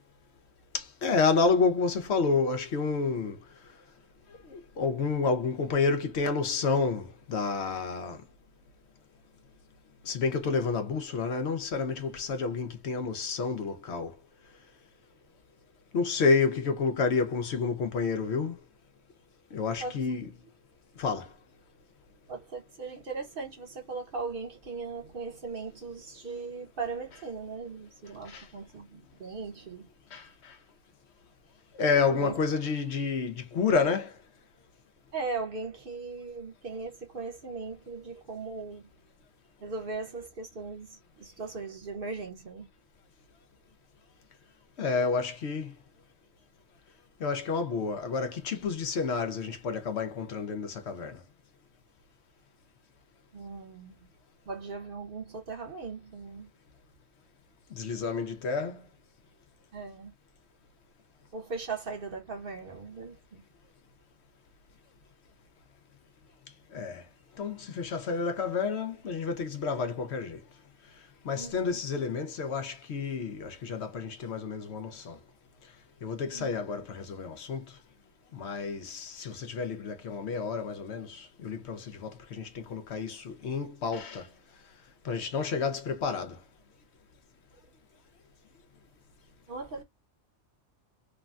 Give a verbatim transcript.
É, análogo ao que você falou. Acho que um algum, algum companheiro que tenha noção da... Se bem que eu tô levando a bússola, né? Não necessariamente vou precisar de alguém que tenha noção do local. Não sei o que, que eu colocaria como segundo companheiro, viu? Eu acho pode, que... Fala. Pode ser que seja interessante você colocar alguém que tenha conhecimentos de paramedicina, né? Sei lá, cliente. É, alguma coisa de, de, de cura, né? É, alguém que tenha esse conhecimento de como resolver essas questões, situações de emergência, né? É, eu acho que eu acho que é uma boa. Agora, que tipos de cenários a gente pode acabar encontrando dentro dessa caverna? Hum, pode haver algum soterramento, né? Deslizamento de terra? É. Ou fechar a saída da caverna, vamos dizer assim. É. Então, se fechar a saída da caverna, a gente vai ter que desbravar de qualquer jeito. Mas tendo esses elementos, eu acho que acho que já dá pra gente ter mais ou menos uma noção. Eu vou ter que sair agora para resolver um assunto, mas se você estiver livre daqui a uma meia hora, mais ou menos, eu ligo para você de volta porque a gente tem que colocar isso em pauta, pra gente não chegar despreparado.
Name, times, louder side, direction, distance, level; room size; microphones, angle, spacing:
voice 1, 0.7-3.4 4.5-8.2 10.0-14.2 15.9-18.6 19.5-20.3 21.0-21.3 28.2-28.4 30.1-30.5 31.7-34.1 44.8-45.7 47.2-51.2 57.7-58.9 66.7-67.0 67.4-70.4 71.2-75.2 76.0-77.6 78.3-84.3 85.0-86.4, left 4 dB, 70° left, 0.9 m, -30 dB
voice 2, 22.3-29.9 32.1-32.4 32.7-32.8 35.1-38.9 39.6-42.7 53.3-54.0 54.4-56.5 59.7-60.1 61.3-63.4 71.4-71.8 76.2-76.6 89.5-89.8, right 4 dB, 50° right, 1.0 m, -38 dB
3.2 x 2.2 x 2.4 m
omnidirectional pair, 1.2 m